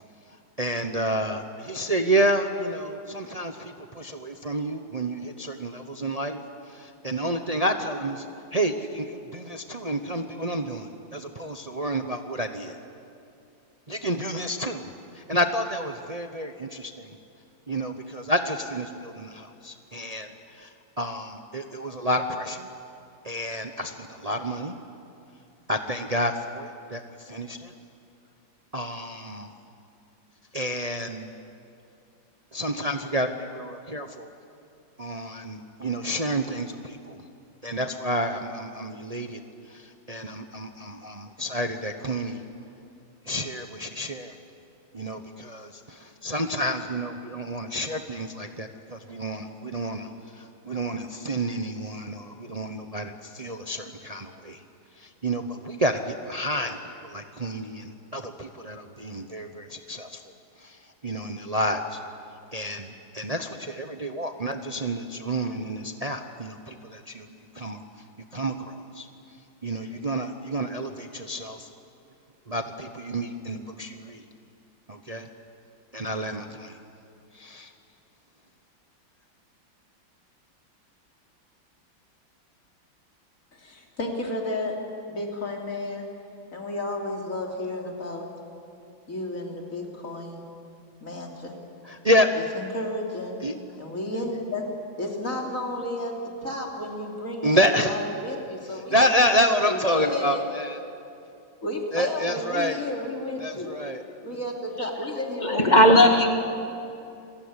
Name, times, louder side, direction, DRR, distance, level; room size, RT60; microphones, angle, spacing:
voice 1, 0.6-6.4 6.7-12.8 13.9-17.2 17.7-22.7 23.2-24.7 25.7-27.7 28.7-29.5 30.5-31.3 32.5-34.3 35.0-37.2 37.6-39.4 39.7-42.4 43.3-44.3 44.9-54.6 55.0-56.8 57.0-60.2 60.6-62.0 62.5-67.3 67.5-67.8 68.3-69.1 69.6-71.7 72.5-74.2 74.9-75.3 75.9-76.8 77.3-77.7 91.8-92.3 93.4-93.5 97.4-98.0 98.9-100.8 101.9-102.8 103.4-104.0, equal, 40° right, 6 dB, 0.5 m, -29 dB
voice 2, 83.5-84.8 85.1-86.1 86.5-88.3 89.1-90.4 91.0-91.6 92.3-93.4 93.8-94.7 95.0-99.2 99.7-100.4 101.6-103.7 104.2-105.7, left 1 dB, 40° left, 0 dB, 3.3 m, -32 dB
voice 3, 105.4-106.3, left 1 dB, 20° left, 3 dB, 2.0 m, -16 dB
28.0 x 16.0 x 9.8 m, 2.6 s
omnidirectional pair, 2.2 m